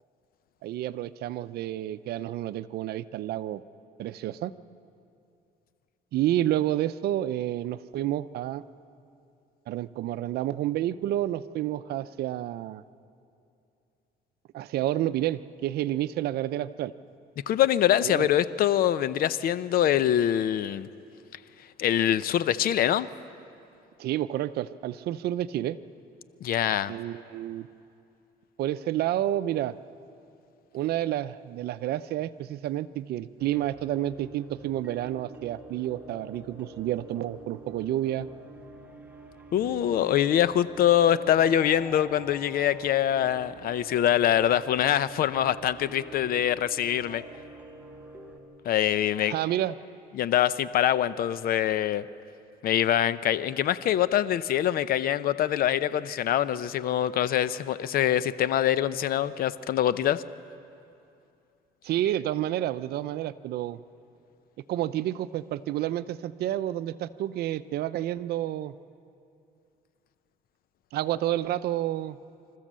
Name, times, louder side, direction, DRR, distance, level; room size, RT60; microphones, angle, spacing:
voice 1, 0.6-3.6 4.0-4.5 6.1-8.6 9.7-12.8 14.5-16.9 18.0-18.3 24.0-25.8 26.9-27.7 28.6-29.8 30.7-38.3 39.6-40.0 49.2-49.7 61.8-63.8 64.7-68.8 70.9-72.2, right 13 dB, 70° right, 14 dB, 0.6 m, -30 dB
voice 2, 17.5-20.9 21.8-23.1 26.4-26.9 39.5-47.2 48.7-49.4 50.1-52.0 52.6-60.2, left 11 dB, 60° left, 16 dB, 0.7 m, -24 dB
sound 1, 33.4-48.4, right 3 dB, 10° right, 2.1 m, -47 dB
26.5 x 14.0 x 7.5 m, 2.6 s
cardioid pair, 110°, 17 cm